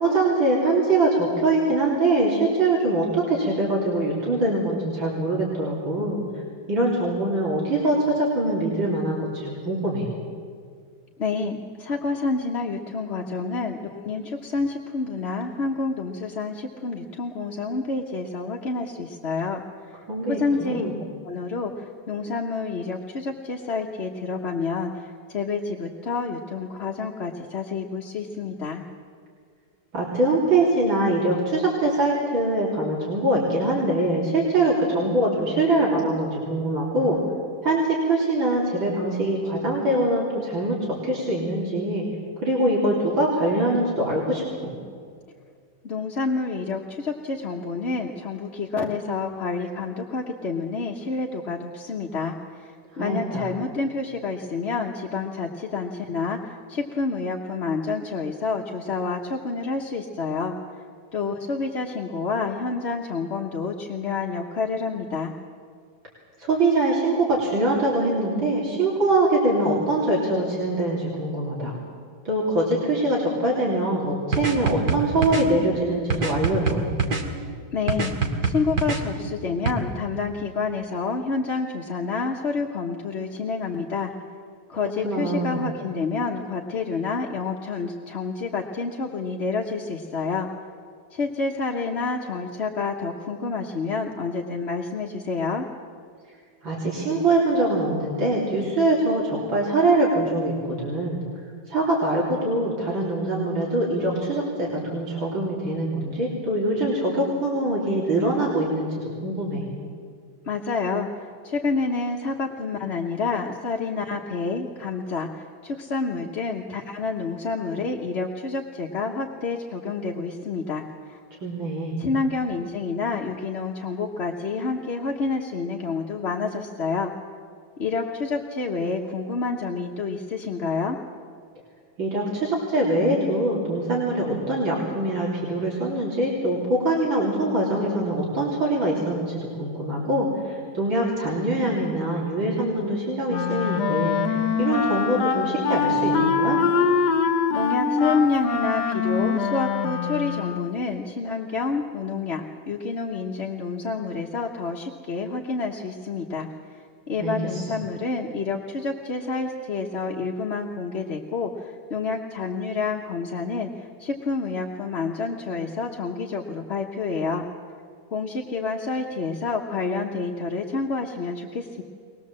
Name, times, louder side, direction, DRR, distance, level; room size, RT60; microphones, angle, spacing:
voice 1, 0.0-6.2 6.7-10.1 20.1-20.9 29.9-37.2 37.6-40.8 41.0-42.1 42.4-44.7 52.9-53.5 66.4-71.7 72.3-76.8 85.0-85.6 96.6-101.2 101.7-109.6 121.4-122.0 132.0-146.6 157.2-157.6, right 2 dB, 75° right, -4 dB, 4.1 m, -23 dB
voice 2, 11.2-19.6 20.3-20.9 21.2-28.8 45.8-60.5 61.1-65.3 77.7-78.1 78.4-84.1 84.7-90.5 91.1-95.7 110.5-120.8 121.1-121.2 122.0-127.1 127.8-131.0 147.5-167.4 168.1-171.8, left 4 dB, 40° left, 0 dB, 1.2 m, -28 dB
sound 1, 74.3-75.4 76.1-77.3 77.9-79.0 79.7-79.8, right 4 dB, 50° right, 2.4 m, -24 dB
Wind instrument woodwind instrument, 143.3-150.8, left 6 dB, 60° left, 1.4 m, -24 dB
22.5 x 20.0 x 7.5 m, 2.2 s
omnidirectional pair, 2.2 m